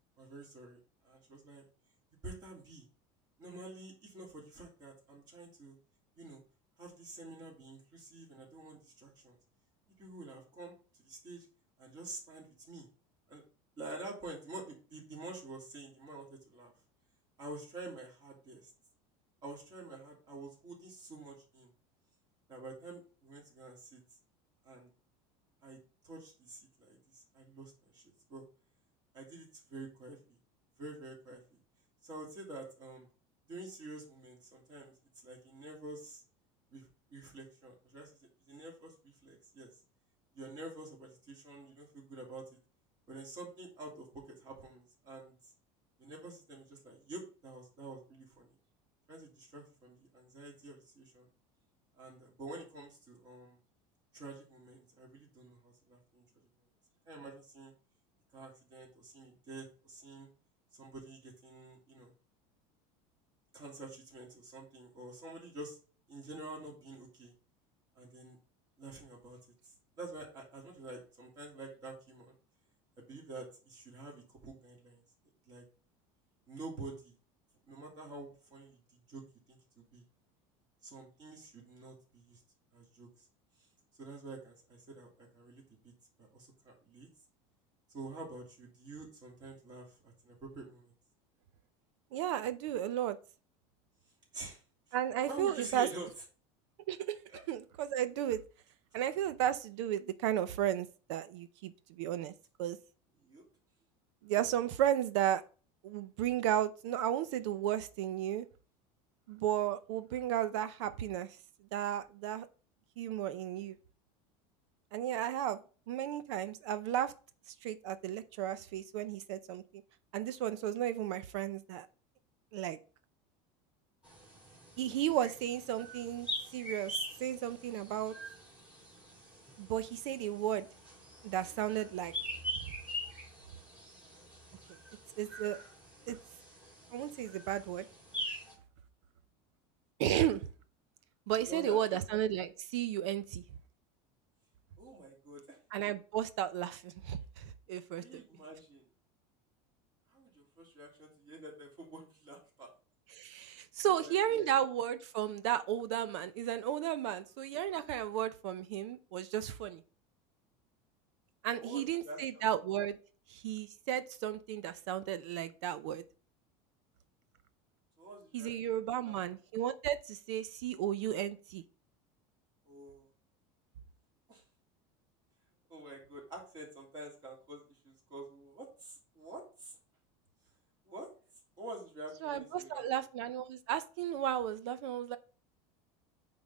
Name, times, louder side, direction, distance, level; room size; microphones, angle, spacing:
voice 1, 0.2-1.6 2.1-2.9 3.4-5.8 6.2-6.4 6.8-9.4 10.0-10.7 11.0-11.5 11.8-12.9 13.3-13.4 13.8-16.7 17.4-18.7 19.4-21.7 22.5-24.0 24.6-24.9 25.6-25.8 26.0-28.5 29.1-30.4 30.8-31.6 32.0-33.1 33.5-34.9 35.2-36.2 36.7-39.7 40.3-42.5 43.1-45.5 46.0-48.6 49.1-51.3 51.9-53.6 54.1-56.2 57.1-57.7 58.3-60.3 60.7-62.1 63.5-65.8 66.1-67.3 67.9-68.4 68.8-69.4 69.6-72.3 73.0-75.0 75.5-75.7 76.5-77.1 77.7-79.2 79.5-80.0 80.8-82.4 82.7-83.1 84.0-85.9 86.2-87.1 87.9-90.9 94.3-95.0 95.3-96.1 97.3-97.4 103.2-103.4 141.4-142.0 144.8-145.6 148.0-148.9 150.1-152.7 153.8-154.5 161.5-162.5 168.0-168.5 169.0-169.1 172.6-173.1 174.3-174.4 175.7-179.8 180.8-181.1 181.6-182.8, right 2 dB, 30° right, 2.8 m, -48 dB
voice 2, 92.1-93.2 94.9-95.9 96.9-97.2 97.5-98.4 98.9-102.3 102.6-102.8 104.2-105.4 105.8-108.5 109.3-111.4 111.7-112.5 113.0-113.8 114.9-115.6 115.9-117.1 117.5-119.6 120.1-121.9 122.5-122.8 124.8-126.3 126.5-128.1 129.6-130.7 131.2-132.1 135.2-135.6 136.1-136.2 136.9-137.9 140.0-140.5 141.3-143.4 145.7-148.2 153.1-159.8 161.4-163.0 163.3-166.0 168.3-171.6 182.2-185.2, right 11 dB, 85° right, 0.6 m, -34 dB
sound 1, 124.0-138.5, equal, 10° right, 2.3 m, -44 dB
8.7 x 3.9 x 4.1 m
cardioid pair, 170°, 15 cm